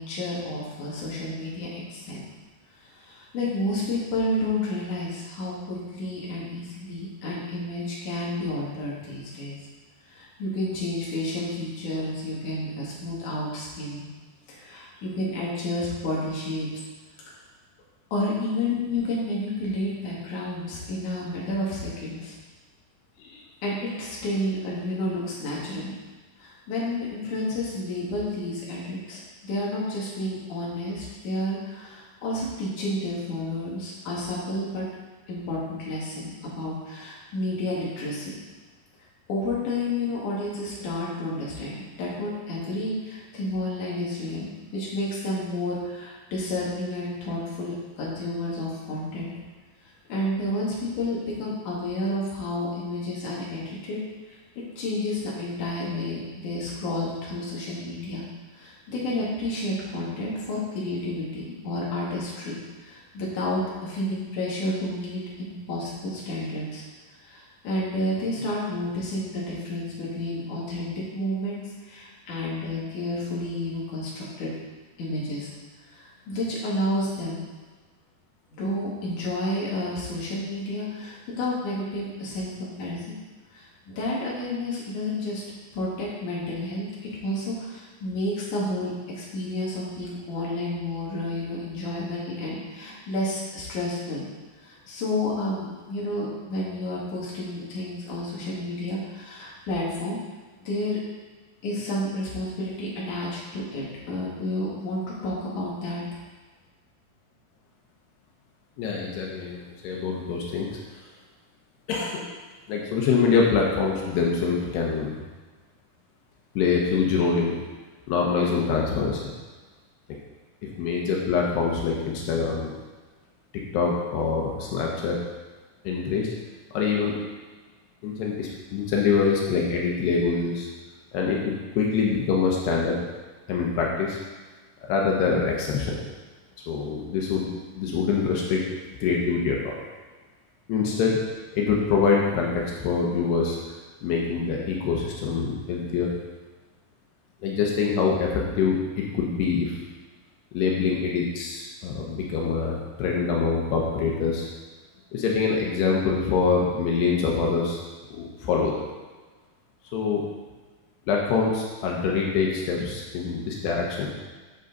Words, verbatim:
nature of uh, social media itself. Like most people don't realize how quickly and easily an image can be altered these days. You can change facial features, you can uh, smooth out skin, you can adjust body shapes, or even you can manipulate backgrounds in a matter of seconds, and it still uh, you know looks natural. When influencers label these edits, they are not just being honest, they are also teaching their followers a subtle but important lesson about media literacy. Over time, you know, audiences start to understand that not everything online is real, which makes them more discerning and thoughtful consumers of content. And uh, once people become aware of how images are edited, it changes the entire way they scroll through social media. They can appreciate content for creativity or artistry without feeling pressure to meet impossible standards. And uh, they start noticing the difference between authentic movements and uh, carefully you know, constructed images, which allows them to enjoy uh, social media without negative self comparison. That awareness doesn't just protect mental health, it also makes the whole experience of being online more uh, you know, enjoyable and less stressful. So, um, you know, when you are posting things on social media platform, there is some responsibility attached to it. Uh, do you want to talk about that? Yeah, exactly. Say about those things. Like social media platforms themselves can play a huge role in normalizing transparency. Like if major platforms like Instagram, TikTok, or Snapchat encourage or even incentives, incentivize like edit labels, and it will quickly become a standard. I mean practice rather than an exception. So this would this wouldn't restrict creativity at all. Instead, it would provide context for viewers, making the ecosystem healthier. Like just think how effective it could be if labeling edits uh, become a trend among top creators. It's setting an example for millions of others who follow them. So platforms already take steps in this direction,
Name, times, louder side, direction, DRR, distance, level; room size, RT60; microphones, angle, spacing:
voice 1, 0.0-2.2 3.0-9.6 10.1-14.0 14.5-16.7 17.3-17.4 18.1-22.3 23.6-25.9 26.4-34.9 35.3-38.4 39.3-49.3 50.1-54.0 54.3-54.4 54.8-58.2 58.5-66.8 67.2-74.5 75.0-75.5 75.9-77.4 78.5-83.1 83.5-85.4 85.7-94.2 94.6-100.2 100.6-101.0 101.6-106.1, left 1 dB, 55° left, -5 dB, 3.1 m, -30 dB
voice 2, 108.8-110.8 111.9-112.3 112.7-115.1 116.6-117.5 118.1-119.3 120.8-122.7 123.7-125.2 125.8-126.3 126.7-127.1 128.0-130.7 131.1-133.0 133.5-134.2 134.8-136.0 136.7-137.5 137.8-138.6 139.0-139.8 140.7-141.2 141.5-143.6 144.0-146.1 147.4-149.8 150.5-154.5 155.1-157.8 158.1-158.7 159.9-160.2 161.1-164.1, left 5 dB, 90° left, -1 dB, 3.1 m, -25 dB
8.4 x 6.6 x 4.0 m, 1.3 s
omnidirectional pair, 4.7 m